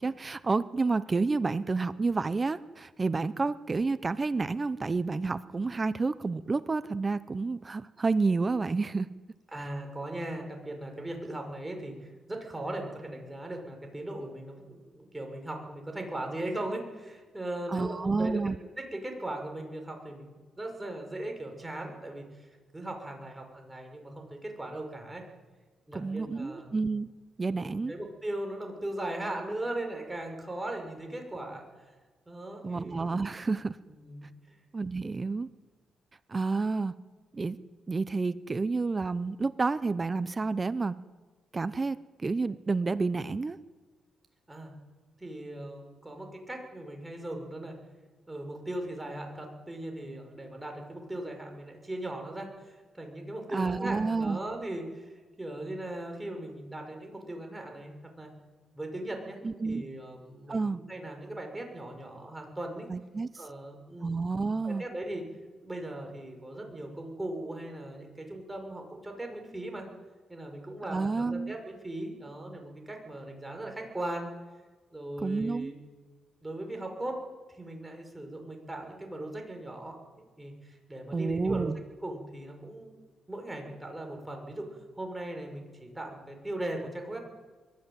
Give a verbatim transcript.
Chứ ủa, nhưng mà, kiểu như, bạn tự học như vậy á, thì bạn có, kiểu như, cảm thấy nản hông? Tại vì bạn học cũng hai thứ cùng một lúc á, thành ra cũng h hơi nhiều á bạn. À, có nha, đặc biệt nà cái việc tự học này ấy thì rất khó để mà có thể đánh giá được nà cái tiến độ của mình nó, kiểu, mình học mình có thành quả gì hay không ấy. Ờ, nếu mà không thấy được cái Ồ! thành tích, cái kết quả của mình việc học thì mình rất là dễ, kiểu, chán, tại vì cứ học hàng ngày, học hàng ngày nhưng mà không thấy kết quả đâu cả ấy. Đặc Cũng biệt đúng, nà ừm, dễ nản. cái mục tiêu nó nà mục tiêu dài hạn nữa nên lại càng khó để nhìn thấy kết quả. Đó, thì Wow! ừm. Mình hiểu. À, vậy vậy thì, kiểu như là, lúc đó thì bạn làm sao để mà cảm thấy, kiểu như, đừng để bị nản á? À, thì, ờ, có một cái cách mà mình hay dùng đó nà, ừ, mục tiêu thì dài hạn thật, tuy nhiên thì, ờ, để mà đạt được cái mục tiêu dài hạn mình lại chia nhỏ nó ra thành những cái mục tiêu ngắn hạn. À! Đó, thì, kiểu như nà, khi mà mình nhìn đạt đến những mục tiêu ngắn hạn này, hoặc nà với tiếng Nhật nhá, Ừm, ừm. thì, ờ, Ờ. mình cũng hay làm những cái bài test nhỏ nhỏ hàng tuần ấy. Bài test. Ờ, ừm, bài Ồ! test đấy thì bây giờ thì có rất nhiều công cụ hay là những cái trung tâm họ cũng cho test miễn phí mà, nên là mình cũng vào mình tham gia À! test miễn phí. Đó nà một cái cách mà đánh giá rất là khách quan. Rồi Cũng đúng. đối với việc học code thì mình nại sử dụng mình tạo những cái project nho nhỏ, thì để mà đi đến cái project Ồ! cuối cùng thì nó cũng mỗi ngày mình tạo ra một phần. Ví dụ hôm nay này mình chỉ tạo một cái tiêu đề của trang web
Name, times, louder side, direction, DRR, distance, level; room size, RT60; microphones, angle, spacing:
voice 1, 0.0-9.1 17.7-18.6 25.9-27.1 27.4-27.9 32.6-33.8 34.7-35.5 36.3-36.9 37.3-37.6 37.9-41.0 41.5-43.6 53.5-54.4 59.4-59.8 60.5-60.8 62.9-63.5 64.0-64.8 70.9-71.5 75.2-75.7 81.1-81.8, right 3 dB, 30° right, 14 dB, 0.9 m, -30 dB
voice 2, 9.5-18.4 18.8-25.2 25.9-26.8 27.5-31.9 32.3-33.1 33.9-34.6 44.5-44.7 45.2-47.7 48.3-58.3 58.7-62.9 63.4-64.2 64.6-65.2 65.6-69.8 70.3-74.3 74.9-75.7 76.4-77.2 77.5-81.7 82.0-82.9 83.3-84.6 85.0-87.2, right 1 dB, 15° right, 3 dB, 6.7 m, -38 dB
23.5 x 22.0 x 9.2 m, 1.4 s
cardioid pair, 90°, 0 cm